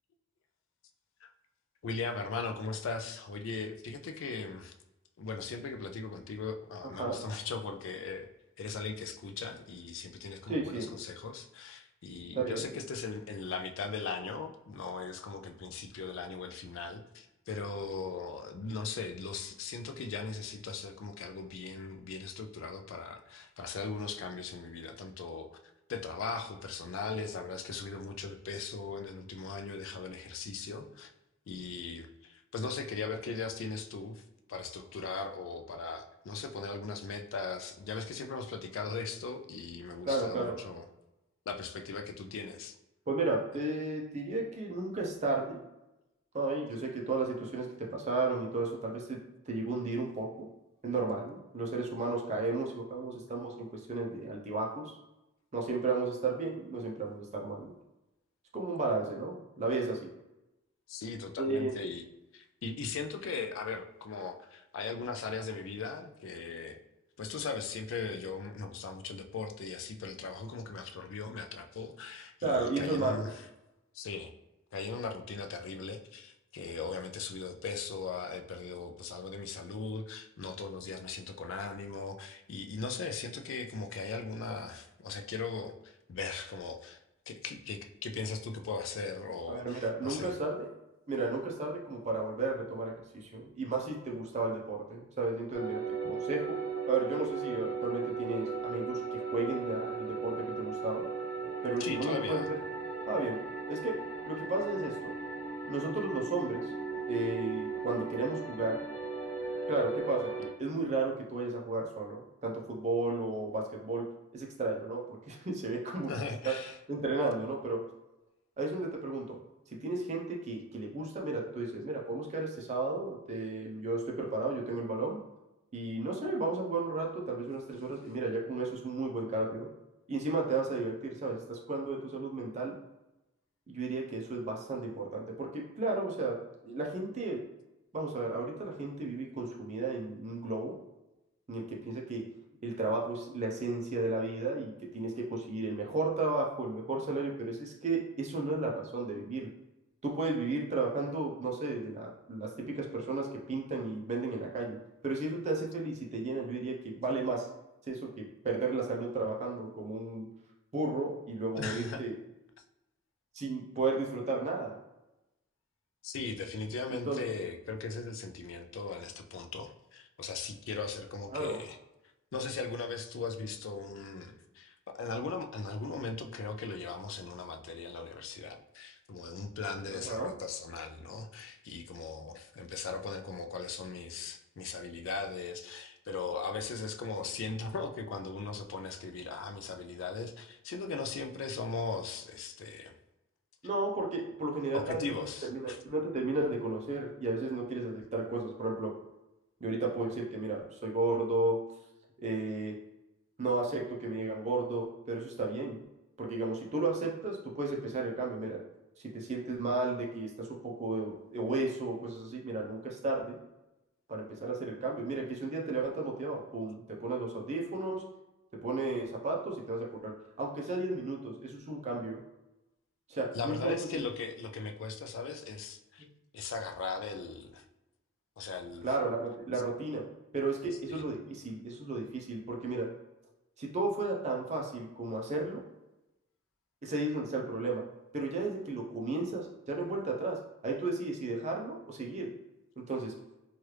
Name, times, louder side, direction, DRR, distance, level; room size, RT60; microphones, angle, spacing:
voice 1, 1.8-4.7 5.2-8.3 8.6-25.6 25.9-31.1 31.5-34.2 34.5-40.8 41.5-42.8 60.9-62.0 62.3-66.8 67.2-73.3 73.9-74.3 74.7-87.0 87.3-90.3 101.8-102.5 116.1-116.8 161.5-162.0 166.0-171.8 172.3-193.0 194.7-195.8 223.3-226.1 226.3-227.6 228.4-228.9 230.9-231.0, left 4 dB, 70° left, 6 dB, 0.4 m, -39 dB
voice 2, 10.5-10.9 12.4-12.7 40.0-40.6 43.1-45.6 46.3-49.2 49.5-50.5 50.8-54.9 55.5-57.7 58.5-60.1 61.4-61.7 72.4-73.3 89.5-90.7 91.1-96.6 96.9-101.0 101.6-102.6 103.1-103.4 103.7-103.9 104.3-105.1 105.7-106.7 107.1-108.8 109.7-114.0 114.3-116.1 116.4-116.5 116.9-117.8 118.6-119.4 119.8-125.2 125.7-129.7 130.1-132.7 133.7-136.4 136.6-137.4 137.9-140.8 141.5-142.2 142.6-149.5 150.0-154.8 155.0-157.5 157.9-160.3 160.7-162.1 163.3-164.8 166.9-167.2 171.3-171.6 179.9-180.3 193.6-195.2 195.5-198.9 199.6-201.6 202.2-202.7 203.4-205.8 206.2-208.6 209.1-213.4 214.1-218.0 218.6-222.2 223.1-224.0 226.0-226.1 228.8-230.0 230.3-232.9 233.6-235.6 236.8-237.8 238.1-242.3 242.8-243.1, right 3 dB, 35° right, 0 dB, 0.5 m, -34 dB
sound 1, 95.5-110.5, right 5 dB, 10° left, 1.0 m, -37 dB
3.0 x 2.3 x 3.1 m, 0.93 s
head